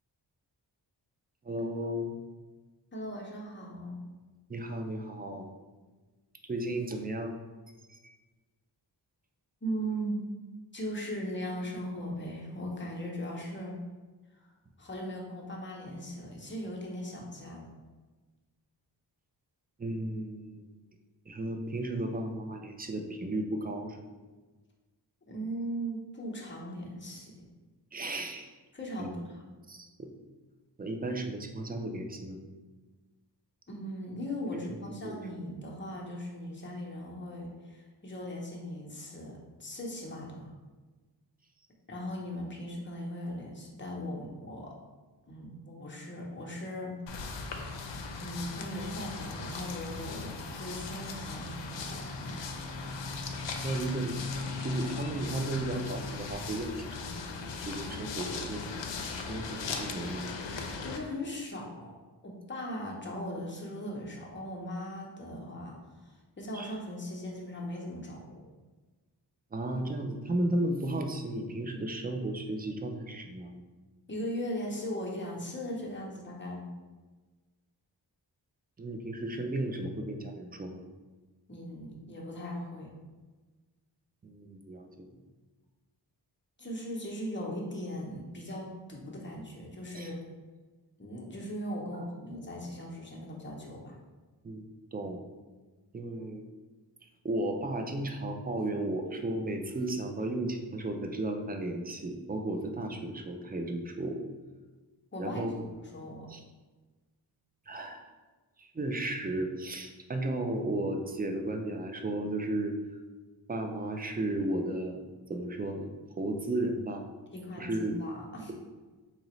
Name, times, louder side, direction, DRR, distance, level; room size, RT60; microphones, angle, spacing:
voice 1, 1.4-2.1 4.5-5.5 6.5-7.4 7.9-8.0 19.8-20.8 21.3-24.0 27.9-28.5 29.0-29.1 29.7-30.1 30.8-32.4 34.5-34.6 35.0-35.2 53.6-54.2 54.6-58.6 59.0-60.3 66.5-66.7 69.5-73.6 78.8-80.8 84.2-85.1 89.9-90.1 91.9-92.1 94.4-95.2 95.9-96.4 97.2-104.2 105.2-105.5 106.3-106.4 107.7-108.0 108.6-112.8 113.5-115.0 115.3-117.0 117.6-117.9, right 1 dB, 20° right, 4 dB, 0.4 m, -34 dB
voice 2, 2.9-4.0 9.6-10.3 10.7-13.8 14.4-14.5 14.8-17.7 25.3-27.4 28.7-29.4 33.7-40.5 41.9-44.7 45.3-47.0 48.2-52.4 60.8-62.0 62.2-68.5 74.1-76.7 81.5-82.9 86.6-90.2 91.0-94.0 105.1-105.4 105.9-106.3 117.3-118.5, equal, 25° left, -2 dB, 0.8 m, -39 dB
sound 1, 47.1-61.0, left 4 dB, 80° left, 0.6 m, -38 dB
3.8 x 2.9 x 3.0 m, 1.3 s
wide cardioid pair, 80°, 43 cm